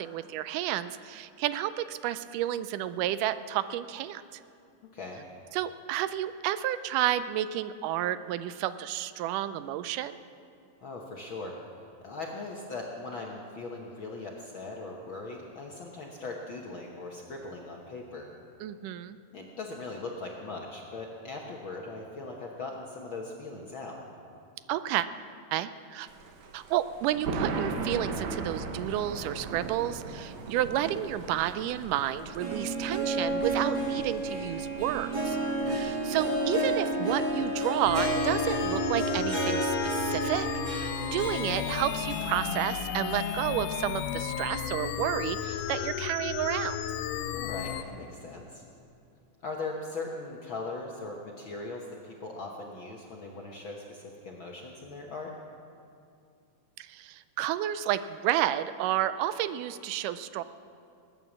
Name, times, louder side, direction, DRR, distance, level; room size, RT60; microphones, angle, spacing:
voice 1, 0.0-4.4 5.5-10.2 18.6-19.2 24.7-25.1 25.5-26.1 26.5-35.4 35.6-46.8 56.8-60.4, right 12 dB, 80° right, 13 dB, 2.0 m, -31 dB
voice 2, 4.9-5.3 10.8-11.6 12.0-18.3 19.3-24.0 35.6-36.0 47.3-48.6 49.4-55.3, left 3 dB, 60° left, -1 dB, 1.3 m, -39 dB
Thunder, 26.1-37.6, right 4 dB, 65° right, 2.2 m, -39 dB
Harp, 32.1-44.3 44.6-44.7 45.6-45.7, right 1 dB, 30° right, 0.5 m, -31 dB
sound 1, 37.8-47.8, left 10 dB, 85° left, 2.1 m, -33 dB
20.0 x 9.7 x 7.3 m, 2.4 s
omnidirectional pair, 3.8 m